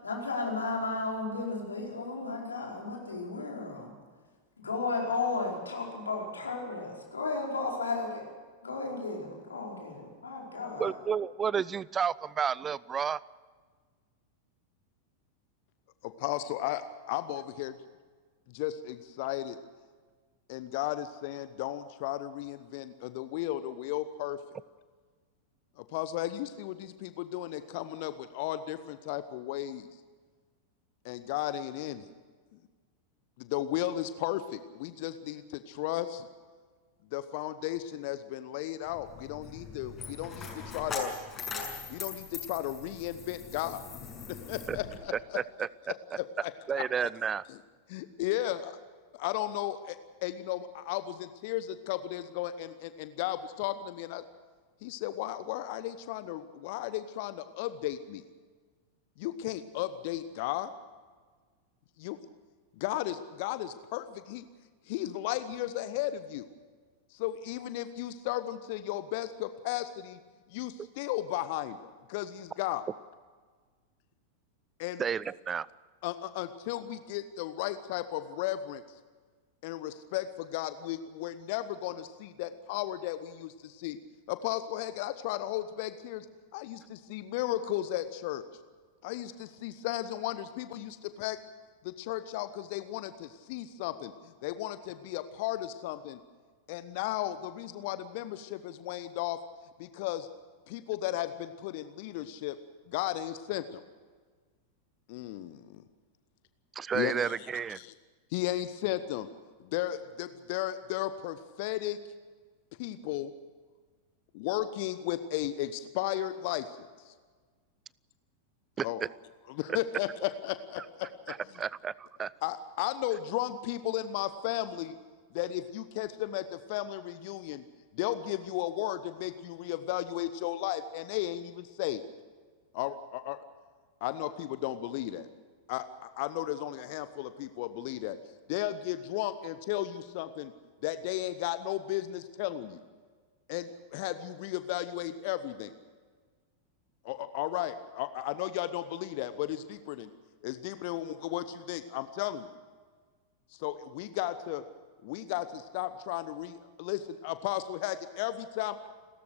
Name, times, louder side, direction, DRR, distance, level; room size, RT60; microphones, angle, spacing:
voice 1, 0.0-3.9 4.6-8.2 8.6-10.9, left 3 dB, 75° left, -1 dB, 5.1 m, -34 dB
voice 2, 10.8-13.2 44.7-44.8 45.3-45.7 46.7-47.4 75.0-75.7 106.8-107.8 118.8-118.9 121.3-122.3, right 7 dB, 20° right, 22 dB, 0.5 m, -31 dB
voice 3, 16.0-17.8 18.5-19.6 20.5-24.4 25.8-29.9 31.0-32.0 33.4-36.3 37.1-41.1 41.9-43.8 44.3-45.4 46.2-47.1 47.5-47.6 47.9-48.8 49.1-54.2 54.8-58.2 59.2-60.7 62.0-62.2 62.8-64.5 64.9-66.4 67.1-70.2 70.5-71.8 72.1-72.9 74.8-75.0 76.0-78.8 79.6-84.0 84.3-86.3 86.5-88.4 89.0-91.4 91.8-96.2 96.7-99.4 99.8-100.3 100.7-102.6 102.9-103.8 105.1-105.8 106.9-107.4 107.7-107.9 108.3-109.3 109.6-112.0 112.8-113.3 114.3-116.8 117.1-117.2 118.8-119.0 119.5-121.4 122.4-125.0 125.3-127.6 127.9-132.0 132.7-133.4 134.0-135.3 135.7-138.2 138.5-140.5 140.8-142.8 143.5-145.7 147.0-150.1 150.4-152.5 153.5-154.6 155.0-158.9, left 14 dB, 50° left, 13 dB, 0.9 m, -34 dB
Coin (dropping), 38.9-45.0, left 4 dB, 20° left, 6.5 m, -41 dB
30.0 x 14.0 x 6.5 m, 1.5 s
figure-of-eight pair, 90°, 0 cm